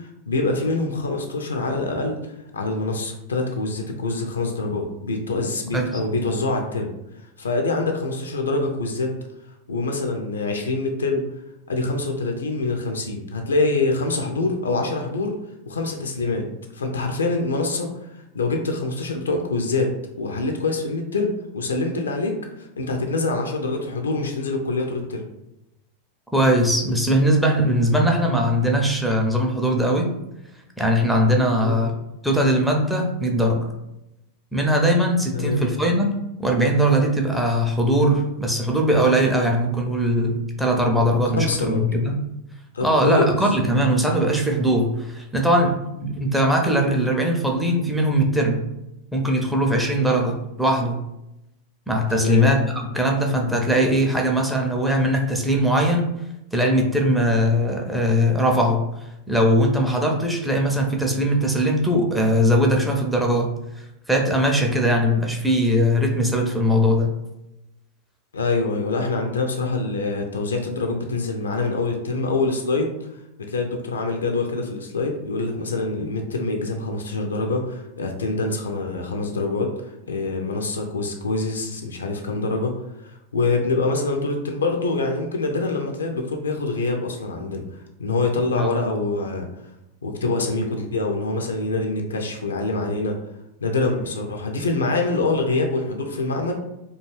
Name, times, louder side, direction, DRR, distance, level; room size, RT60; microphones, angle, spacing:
voice 1, 0.0-6.9 7.4-9.1 9.7-11.2 11.7-15.3 15.7-16.5 16.7-17.9 18.3-19.9 20.2-25.2 31.6-31.8 35.3-35.6 41.3-41.8 42.7-43.3 50.1-50.2 52.1-52.5 68.3-73.0 73.5-82.7 83.0-87.6 88.0-89.5 90.0-93.1 93.6-96.5, left 3 dB, 70° left, 3 dB, 0.4 m, -25 dB
voice 2, 26.3-30.1 30.8-31.9 32.2-33.7 34.5-42.2 42.8-48.6 49.1-51.0 51.9-56.1 56.5-58.8 59.3-63.5 63.8-67.1 88.6-88.7, equal, ahead, 0 dB, 0.4 m, -20 dB
2.4 x 2.3 x 3.1 m, 0.89 s
figure-of-eight pair, 90°, 0 cm